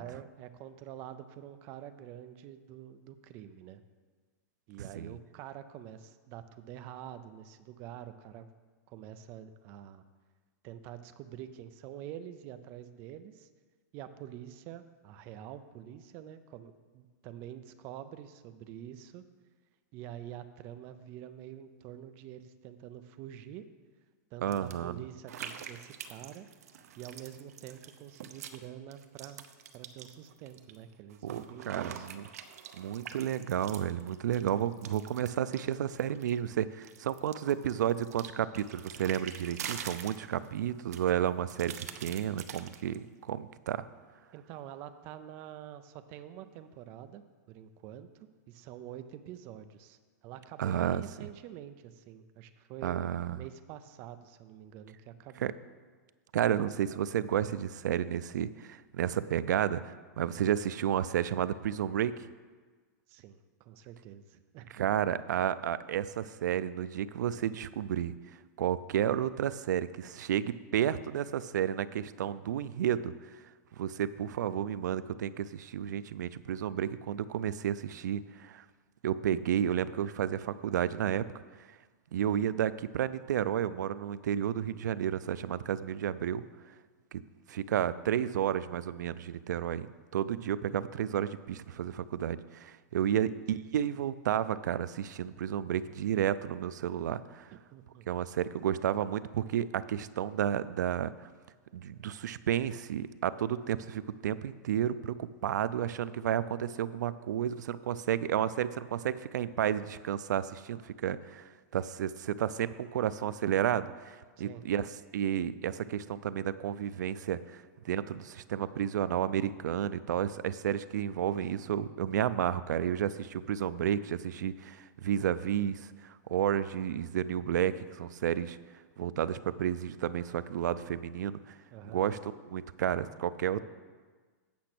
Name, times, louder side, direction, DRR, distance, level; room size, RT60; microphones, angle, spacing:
voice 1, 0.0-3.8 4.7-8.5 8.9-10.0 10.6-13.5 13.9-19.2 19.9-23.7 24.3-26.5 27.0-29.5 29.7-32.1 44.3-47.2 47.5-53.1 53.4-55.5 63.1-64.7 97.7-98.1 114.4-114.7 131.7-132.0, right 11 dB, 25° right, 10 dB, 0.4 m, -46 dB
voice 2, 24.4-25.0 31.2-32.2 32.8-43.9 50.6-51.0 52.8-53.4 55.4-55.5 56.3-62.1 64.7-68.1 68.6-73.1 73.7-78.6 79.0-81.2 82.1-86.4 87.1-87.2 87.5-97.5 98.1-101.1 101.7-128.6 129.0-131.5 131.9-133.6, right 10 dB, 90° right, 16 dB, 0.4 m, -31 dB
sound 1, 24.5-24.7 25.3-28.6 28.9-30.8 31.1-36.4 36.8-40.6 40.9-43.0, right 9 dB, 60° right, 0.7 m, -45 dB
8.6 x 6.0 x 5.9 m, 1.5 s
supercardioid pair, 175°, 9 cm